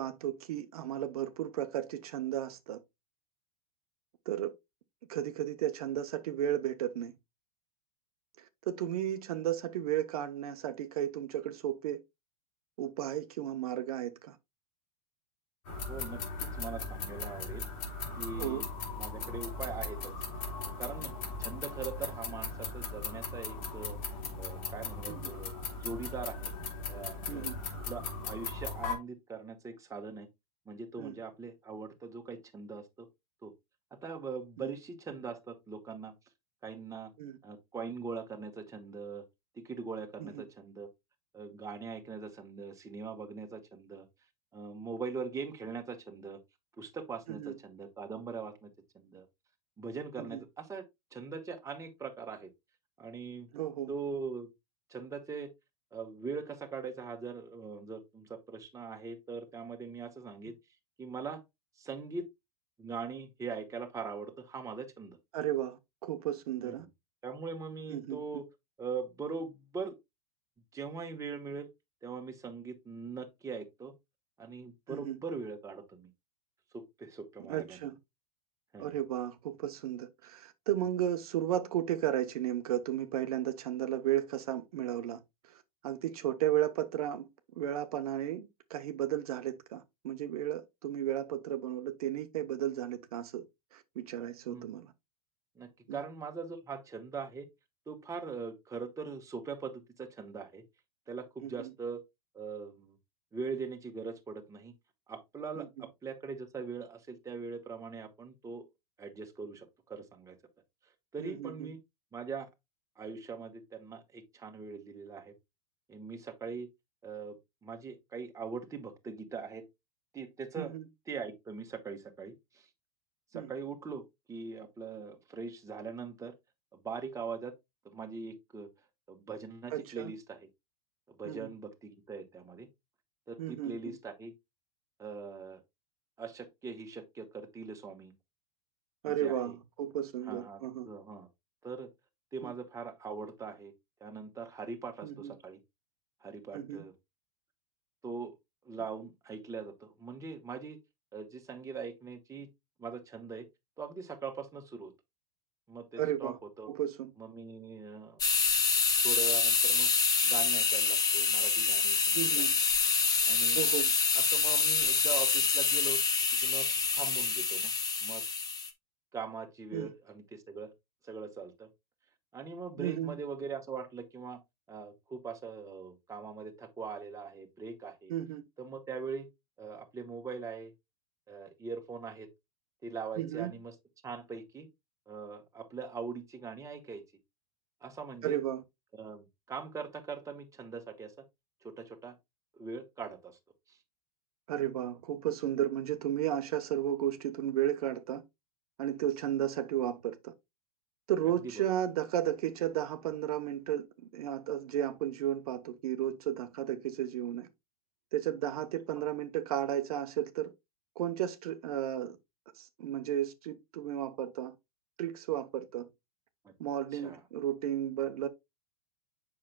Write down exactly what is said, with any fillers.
पाहतो की आम्हाला भरपूर प्रकारचे छंद असतात. तर कधी-कधी त्या छंदासाठी वेळ भेटत नाही. तर तुम्ही छंदासाठी वेळ काढण्यासाठी काही तुमच्याकडे सोपे उपाय किंवा मार्ग आहेत का? हो, नक्कीच मला सांगायला आवडेल, हो. की माझ्याकडे उपाय आहेतच. कारण छंद खरं तर हा माणसाचा जगण्याचा एक अ, काय म्हणूयात अ, जोडीदार आहे. अ, हं, आपलं आयुष्य आनंदित करण्याचं एक साधन आहे. म्हणजे तो हं, म्हणजे आपले आवडता जो काही छंद असतो तो. आता ब हं, बरीचशी छंद असतात लोकांना. काहींना हं, अ, कॉइन गोळा करण्याचा छंद, तिकीट गोळा हं, करण्याचा हं, छंद, अ, गाणे ऐकण्याचा छंद, सिनेमा बघण्याचा छंद, अ, मोबाईलवर गेम खेळण्याचा छंद, पुस्तक हं, वाचण्याचा हं, छंद, कादंबऱ्या वाचण्याचा छंद, भजन हं, करण्याचा असा छंदाचे अनेक प्रकार आहेत. आणि हो, हो. तो छंदाचे अ, वेळ कसा काढायचा हा जर अ, जर तुमचा प्रश्न आहे, तर त्यामध्ये मी असं सांगेन, की मला संगीत, गाणी हे ऐकायला फार आवडतं. हा माझा छंद. अरे वाह! खूपच सुंदर हां. हं. त्यामुळे मग मी हं, हं, तो हं, अ, बरोबर जेव्हाही वेळ मिळेल, तेव्हा मी संगीत नक्की ऐकतो आणि हं, हं. बरोबर वेळ काढतो मी. सोप्या-सोप्या मार्गाने. अच्छा. हां. अरे वाह! खूपच सुंदर. तर मग अ, सुरुवात कुठे करायची नेमकं? तुम्ही पहिल्यांदा छंदाला वेळ कसा मिळवला? अगदी छोट्या वेळापत्रा वेळापणाने काही बदल झालेत का? म्हणजे वेळ तुम्ही वेळापत्र बनवलं त्यानेही काही बदल झालेत का? असं विचारायचं हं. होतं मला. नक्की. हं, कारण माझा जो हा छंद आहे, तो फार अ, खरं तर सोप्या पद्धतीचा छंद आहे. त्याला खूप हं, हं, जास्त अ, वेळ देण्याची गरज पडत नाही. आपल्याला हं, हं, आपल्याकडे जसा वेळ असेल त्या वेळेप्रमाणे आपण तो ॲडजस्ट करू शकतो, खरं सांगायचं तर. हं, तरी हं, पण हं, मी माझ्या आयुष्यामध्ये त्यांना एक छान वेळ दिलेला आहे. ए, मी सकाळी अ, माझी काही आवडती भक्तगीतं आहेत. ती हं, त्याचं हं, ते ऐकतो मी सकाळी-सकाळी. हं, सकाळी उठलो की आपलं फ्रेश झाल्यानंतर बारीक आवाजात माझी एक अ, भजनाची अच्छा. प्लेलिस्ट आहे. हं, हं, भजन, भक्तिगीतं आहेत त्यामध्ये. तर हं, ती हं, हं, प्लेलिस्ट आहे. अ, अशक्य ही शक्य करतील स्वामी, हे अरे जे वाह! आहे. खूपच हां, सुंदर. हां. हं, हं, तर हां. तर ते हं, माझं फार आवडतं आहे. त्यानंतर हरिपाठ हं, असतो हं, सकाळी. हं, हरिपाठ हं, अ, तो लावून ऐकला जातो. म्हणजे माझी अ, जी संगीत ऐकण्याची माझा छंद आहे, तो अगदी सकाळपासूनच सुरू होतो. मग ते अरे वाह! स्टॉप होतं. खूपच सुंदर. मग मी अ, थोड्या वेळानंतर मग गाणी ऐकायला लागतो. मराठी गाणी, हं, हिंदी हं. गाणी आणि हो, हो. असं मग मी एकदा ऑफिसला गेलो, की मग थांबून घेतो मग. मग कामाची हं, वेळ आणि ते सगळं, सगळं चालतं. आणि मग हं, हं, ब्रेकमध्ये वगैरे असं वाटलं किंवा अ, खूप असं अ, कामामध्ये थकवा आलेला आहे, ब्रेक आहे. हं, हं, तर मग त्यावेळी अ, आपले मोबाईल आहे, अ, इयरफोन आहेत, ते हं, लावायचे हं. आणि मस्त छानपैकी अ, आपल्या आवडीची गाणी ऐकायची. असा अरे म्हणजे वाह! अ, काम करता-करता मी छंदासाठी असा छोटा-छोटा वेळ काढत असतो. अरे वाह! खूपच सुंदर. म्हणजे तुम्ही अशा सर्व गोष्टीतून वेळ काढता आणि तो छंदासाठी वापरता. तर अगदी रोजच्या बरोबर. धकाधकीच्या दहा ते पंधरा मिनिटं आता जे आपण जीवन पाहतो, की रोजचं धकाधकीचं जीवन आहे. त्याच्यात दहा ते पंधरा मिनिटं काढायचं असेल तर कोणत्या स्ट्री अ, स म्हणजे स्ट्रिप तुम्ही वापरता, ट्रिक्स वापरता? मॉर्निंग अच्छा. रूटीन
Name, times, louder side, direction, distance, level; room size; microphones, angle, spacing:
voice 1, 0.0-2.8 4.3-4.5 5.1-7.1 8.4-12.0 12.8-14.4 18.4-18.6 25.1-25.2 27.3-27.6 31.0-31.2 34.6-34.7 37.2-37.4 40.2-40.4 47.3-47.6 50.2-50.4 53.5-53.9 65.3-66.9 67.9-68.2 74.9-75.2 77.5-78.0 78.8-85.2 85.5-87.3 87.6-93.4 93.7-94.9 95.9-96.0 101.4-101.7 105.6-105.7 111.2-111.7 120.6-120.8 123.3-123.5 129.7-130.1 131.2-131.5 133.4-133.8 139.0-140.9 142.4-142.5 145.0-145.3 146.5-146.8 156.0-156.4 156.7-157.1 162.1-162.5 163.5-163.9 169.7-169.9 172.8-173.1 178.1-178.4 183.2-183.5 188.2-188.6 194.5-198.2 198.8-200.3 201.1-207.5 208.1-210.5 211.0-212.2 212.5-214.5 215.0-215.9 216.6-218.3, right 12 dB, 70° right, 0.8 m, -34 dB
sound 1, 15.7-28.9, left 4 dB, 65° left, 2.6 m, -38 dB
voice 2, 15.9-17.7 18.2-18.7 19.0-20.1 20.8-21.1 21.4-24.0 24.4-25.5 25.8-26.5 26.9-27.6 27.9-30.3 30.6-33.1 33.4-33.5 33.9-36.1 36.6-37.1 37.4-39.2 39.5-40.9 41.3-44.1 44.5-46.4 46.8-48.7 48.9-49.3 49.8-50.8 51.1-52.5 53.0-53.5 53.9-54.5 54.9-55.5 55.9-60.5 61.0-61.4 61.8-62.3 62.8-65.2 66.6-66.7 67.2-68.4 68.8-69.9 70.7-71.7 72.0-74.0 74.4-76.1 76.7-77.8 78.7-78.9 94.5-94.6 95.5-97.5 97.9-100.6 101.1-102.0 102.3-103.0 103.3-104.7 105.1-108.6 109.0-110.4 111.1-111.8 112.1-112.5 113.0-115.3 115.9-116.7 117.0-119.7 120.1-120.7 121.1-122.7 123.3-124.0 124.3-126.3 126.7-127.5 127.8-128.7 129.1-130.5 131.1-132.7 133.3-134.3 135.0-135.6 136.2-138.1 139.0-139.6 140.2-141.3 141.6-141.9 142.3-143.7 144.0-145.6 146.2-146.9 148.0-148.3 148.6-150.8 151.1-152.5 152.8-153.5 153.8-154.9 155.7-156.7 157.2-158.2 159.0-159.9 160.2-162.6 163.2-163.6 164.1-166.0 166.4-167.7 168.0-168.2 169.1-170.7 171.0-171.7 172.3-174.4 174.7-178.1 178.6-179.3 179.6-180.7 181.3-182.3 182.8-183.7 184.0-184.7 185.1-187.0 187.8-188.4 189.0-191.1 191.6-192.2 192.5-193.4 193.7-193.8 201.5-201.7 216.4-216.5 216.9-217.2, right 5 dB, 15° right, 1.4 m, -41 dB
sound 2, 158.2-168.7, left 5 dB, 20° left, 1.0 m, -27 dB
7.4 x 5.8 x 2.2 m
hypercardioid pair, 115°, 19 cm